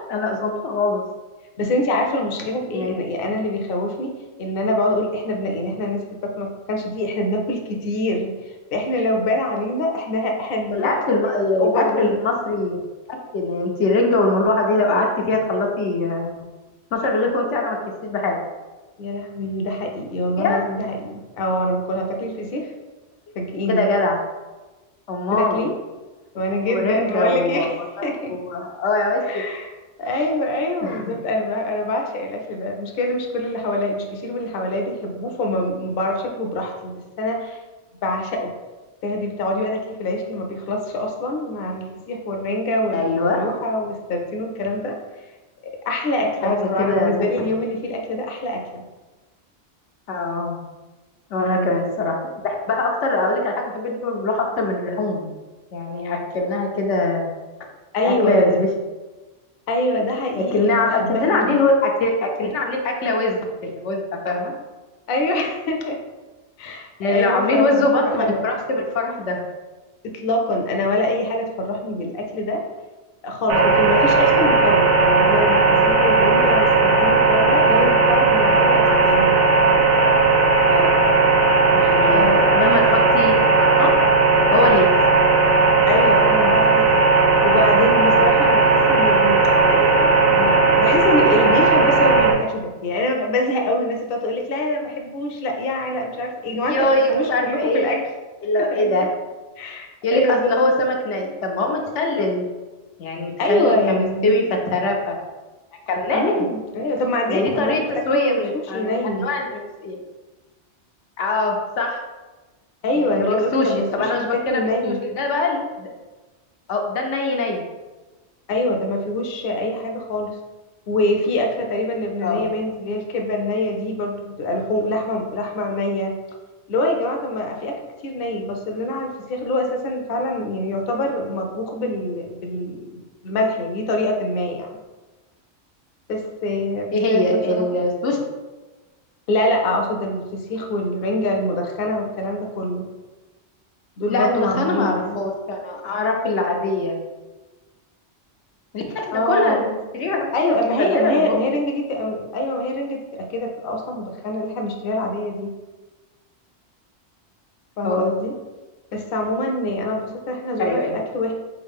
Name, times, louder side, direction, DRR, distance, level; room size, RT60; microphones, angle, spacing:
voice 1, 0.1-1.0 2.7-3.0 10.7-12.8 13.3-16.3 16.9-17.8 18.0-18.4 20.4-20.6 23.7-24.2 25.1-25.6 26.7-27.7 28.3-29.4 30.8-31.1 42.9-43.4 46.4-47.5 50.1-50.6 51.3-55.3 55.7-57.2 58.0-58.7 60.3-64.5 67.0-69.4 80.7-81.0 81.7-83.9 84.5-84.9 96.5-98.0 98.4-99.1 100.0-102.5 103.0-105.2 105.9-106.5 107.3-107.8 108.1-110.0 111.2-112.0 113.0-115.9 116.7-117.6 122.2-122.6 136.9-138.2 144.1-147.0 148.7-150.6 150.9-151.5 157.8-158.1 160.6-161.0, left 2 dB, 85° left, 1 dB, 1.1 m, -22 dB
voice 2, 1.6-10.9 11.6-12.2 19.0-22.7 23.4-23.8 25.3-25.7 26.3-27.7 28.0-28.3 29.3-29.7 30.0-37.6 38.0-38.5 39.0-45.0 45.9-48.8 51.4-51.7 57.9-58.6 59.7-61.6 65.1-66.0 66.6-68.4 70.1-72.6 73.2-79.4 82.1-82.7 85.9-87.0 87.4-98.0 98.6-99.1 99.6-100.7 103.4-104.4 106.1-107.8 108.1-109.3 112.8-115.0 118.5-120.4 120.9-126.1 126.7-127.8 128.0-134.8 136.1-137.8 139.3-142.9 144.0-145.2 149.1-149.7 150.3-155.5 157.8-158.3 158.9-161.3, left 1 dB, 60° left, 2 dB, 0.8 m, -24 dB
sound 1, 73.5-92.3, right 3 dB, 90° right, 1.1 m, -16 dB
4.1 x 3.6 x 3.5 m, 1.2 s
omnidirectional pair, 1.2 m